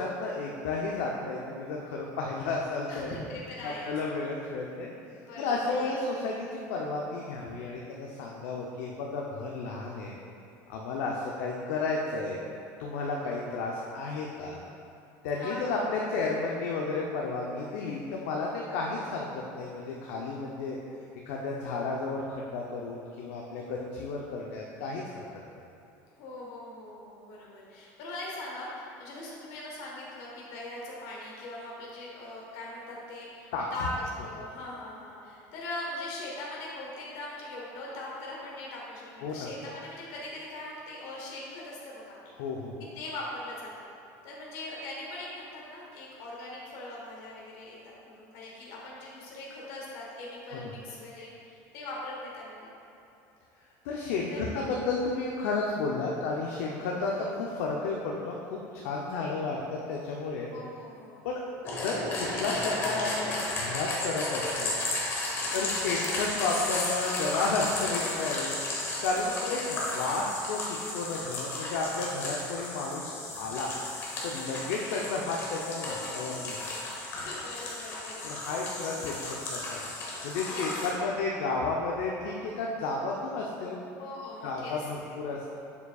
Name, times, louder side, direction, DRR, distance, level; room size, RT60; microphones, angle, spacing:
voice 1, 0.0-3.1 3.6-4.9 5.4-10.2 10.7-12.4 12.8-14.6 15.2-20.8 21.3-25.2 33.5-33.6 39.2-39.5 42.4-42.9 50.5-50.7 53.8-60.5 61.2-61.4 61.8-64.8 65.5-73.1 73.4-73.7 74.2-76.6 78.2-79.1 79.5-83.8 84.4-85.5, left 3 dB, 85° left, -2 dB, 0.6 m, -32 dB
voice 2, 2.9-3.9 5.2-5.8 15.4-16.1 26.2-42.2 42.9-43.9 44.2-52.7 54.3-54.5 56.9-57.1 60.5-61.2 65.4-65.8 67.7-68.3 68.8-69.9 74.4-74.7 75.6-76.5 76.8-78.4 78.8-79.0 80.5-81.2 84.0-85.2, left 2 dB, 55° left, -4 dB, 1.3 m, -41 dB
sound 1, 61.6-80.9, left 2 dB, 35° left, 1.1 m, -34 dB
6.9 x 6.8 x 2.4 m, 2.8 s
cardioid pair, 175°, 7 cm